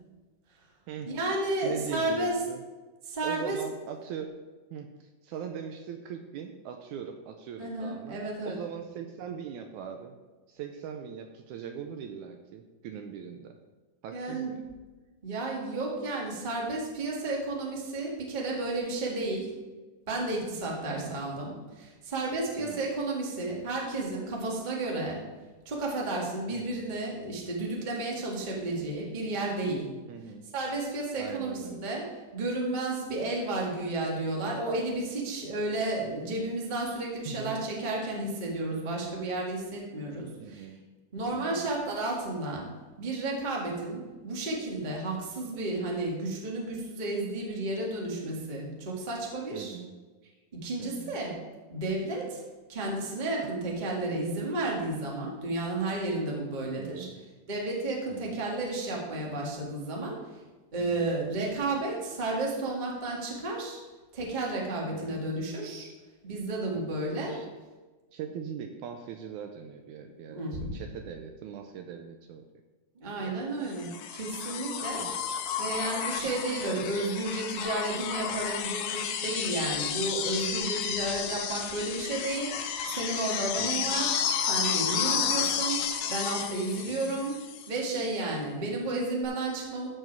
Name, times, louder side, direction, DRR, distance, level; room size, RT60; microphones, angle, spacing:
voice 1, 1.0-2.4 3.0-3.6 7.6-8.6 14.1-14.5 15.2-19.5 20.1-25.2 25.6-29.8 30.5-32.1 32.3-40.7 41.1-42.7 43.0-49.8 50.5-51.3 51.7-52.4 52.7-57.1 57.5-60.2 60.7-63.8 64.1-65.9 66.2-67.4 70.3-70.7 73.0-75.1 75.6-87.3 87.7-89.9, right 2 dB, 25° right, -2 dB, 1.1 m, -32 dB
voice 2, 1.6-2.6 3.2-4.3 4.7-8.2 8.4-10.2 10.5-13.6 14.0-14.6 20.8-21.2 22.6-22.8 26.5-26.9 30.1-30.5 31.2-31.9 37.3-37.7 40.4-40.8 41.3-41.7 49.5-49.9 50.8-51.2 56.8-57.2 58.1-58.4 60.8-61.2 64.9-65.2 66.7-67.0 67.3-67.6 68.1-72.4 73.2-73.7 75.0-75.1 76.2-76.3 80.9-81.3 83.6-84.0 85.2-85.6 86.9-87.2, right 7 dB, 80° right, 5 dB, 1.9 m, -41 dB
sound 1, 73.8-87.8 89.2-89.3, left 8 dB, 75° left, 2.0 m, -32 dB
14.0 x 4.8 x 4.6 m, 1.3 s
omnidirectional pair, 3.8 m